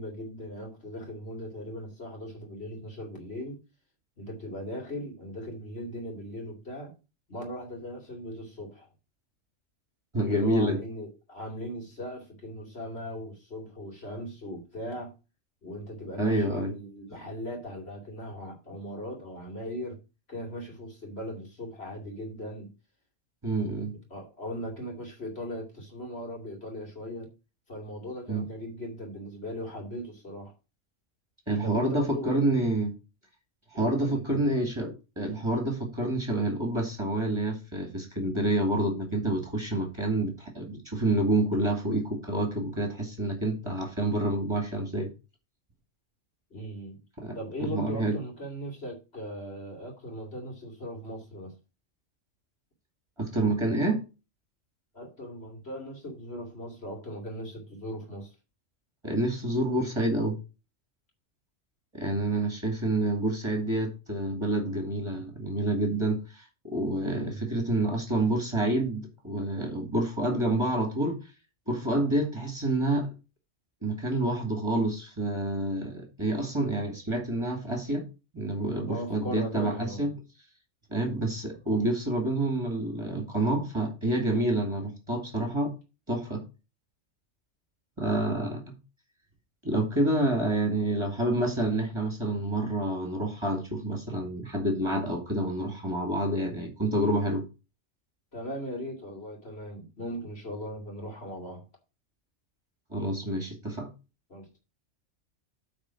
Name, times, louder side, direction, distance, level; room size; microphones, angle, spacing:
voice 1, 0.0-3.6 4.2-6.9 7.3-8.9 10.3-15.1 15.6-20.0 20.3-22.7 24.1-27.3 27.7-30.5 31.6-32.4 33.7-34.4 46.5-47.0 47.3-51.5 54.9-58.3 67.1-67.4 78.9-80.1 88.1-88.5 98.3-101.6 104.3-104.6, equal, 50° left, 2.8 m, -38 dB
voice 2, 10.1-10.8 16.2-16.7 23.4-24.0 28.3-28.5 31.5-32.9 33.7-45.1 47.2-48.2 53.2-54.0 59.0-60.4 61.9-71.2 71.7-73.1 73.8-78.0 78.3-80.1 80.9-85.7 86.1-86.4 88.0-88.6 89.6-97.4 102.9-103.9, right 1 dB, 20° right, 2.3 m, -28 dB
8.9 x 4.2 x 5.8 m
omnidirectional pair, 1.3 m